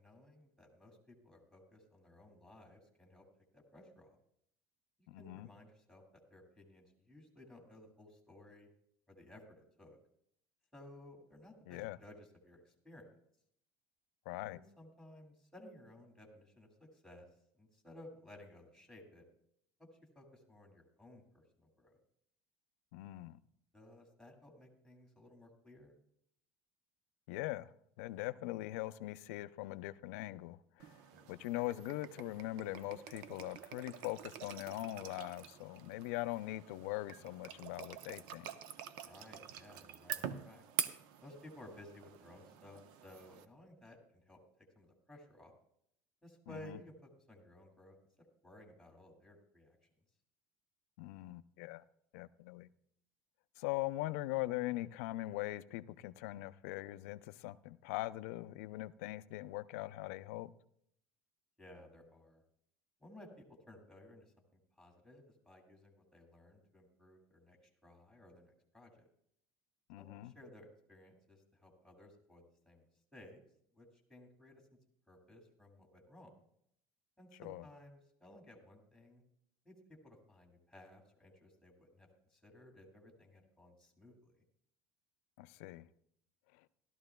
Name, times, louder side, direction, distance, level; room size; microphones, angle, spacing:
voice 1, 0.0-3.2 3.5-4.2 5.2-8.7 9.1-10.0 10.7-13.1 14.5-17.3 17.5-19.2 19.8-19.9 20.2-22.0 23.7-25.9 31.1-31.3 39.1-40.6 41.2-44.4 44.8-45.5 46.2-48.0 48.4-49.8 61.6-62.4 63.0-64.3 64.8-67.6 67.8-69.1 70.0-72.9 73.1-73.4 73.7-74.6 75.1-76.4 77.2-79.2 79.7-79.8 80.0-84.4, left 1 dB, ahead, 1.9 m, -57 dB
voice 2, 5.1-5.5 11.7-12.0 14.3-14.6 22.9-23.4 27.3-27.7 28.0-31.0 31.3-38.5 46.5-46.8 51.0-51.8 52.1-52.7 53.6-60.5 69.9-70.3 77.4-77.6 85.4-85.9, left 17 dB, 90° left, 0.4 m, -41 dB
Pouring whisky, 30.8-43.4, right 9 dB, 70° right, 0.7 m, -46 dB
16.0 x 12.5 x 2.2 m
cardioid pair, 140°, 8 cm